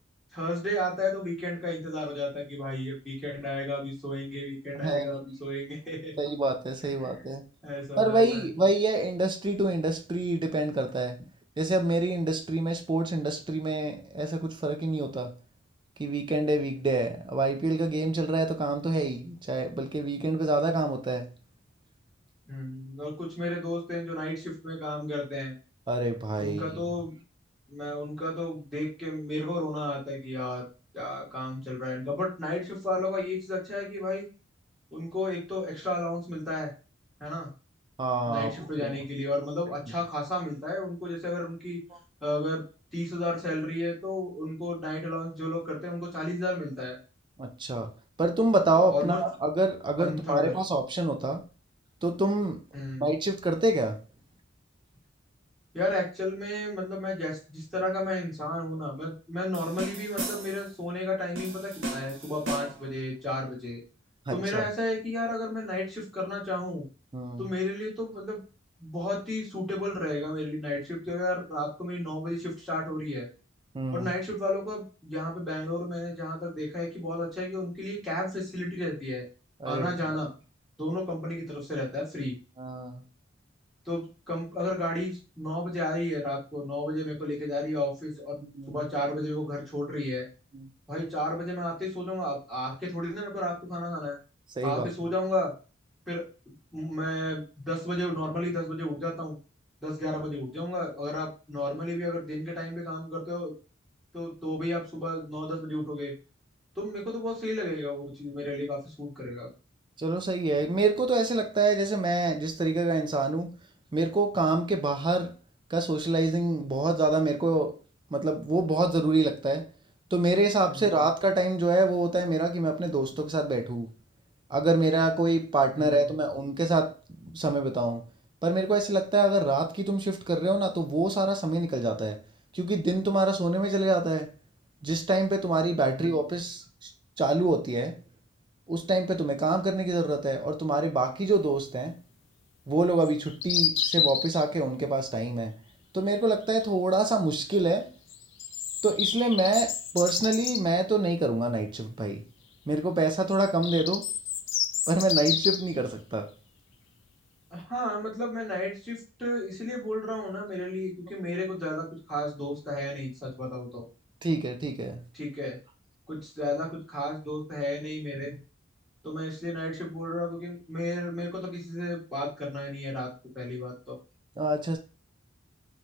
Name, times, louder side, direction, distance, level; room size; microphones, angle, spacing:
voice 1, 0.3-6.1 7.0-7.2 7.6-8.5 22.5-25.5 26.4-27.1 27.7-30.6 30.9-34.2 34.9-36.7 37.2-37.5 38.2-41.8 42.2-42.6 42.9-47.0 48.9-49.2 50.0-50.5 52.7-53.1 55.7-63.8 64.3-66.9 67.4-68.4 68.8-73.3 73.9-79.2 79.6-80.3 80.8-82.3 83.8-88.4 88.7-90.3 90.9-94.2 94.6-95.5 96.1-99.3 99.8-103.5 104.1-106.1 106.7-109.5 120.6-121.0 125.7-126.2 135.8-136.2 157.5-163.8 165.1-165.6 166.1-168.3 169.0-173.1 173.3-174.0, left 1 dB, ahead, 1.5 m, -33 dB
voice 2, 4.7-5.1 6.2-7.4 8.0-11.1 11.6-15.3 16.0-21.3 25.9-26.6 38.0-38.9 47.4-47.9 48.2-51.4 52.0-52.6 53.0-54.0 64.3-64.6 67.1-67.4 73.7-74.1 79.6-79.9 82.6-83.0 88.5-88.8 90.5-90.7 94.6-94.9 110.0-113.5 113.9-115.3 115.7-117.8 118.1-119.7 120.1-123.9 124.5-126.9 127.2-128.1 128.4-132.2 132.5-134.3 134.8-136.9 137.2-138.0 138.7-142.0 142.7-145.5 145.9-147.9 148.8-152.2 152.7-154.1 154.9-156.3 164.2-165.0 168.1-168.3 174.4-174.8, right 2 dB, 25° right, 0.4 m, -26 dB
sound 1, 59.5-60.7 61.4-62.9, right 1 dB, 80° right, 0.9 m, -36 dB
sound 2, 143.0-144.4 148.1-150.6 153.3-155.7, left 9 dB, 65° left, 0.3 m, -28 dB
3.1 x 2.2 x 2.7 m
head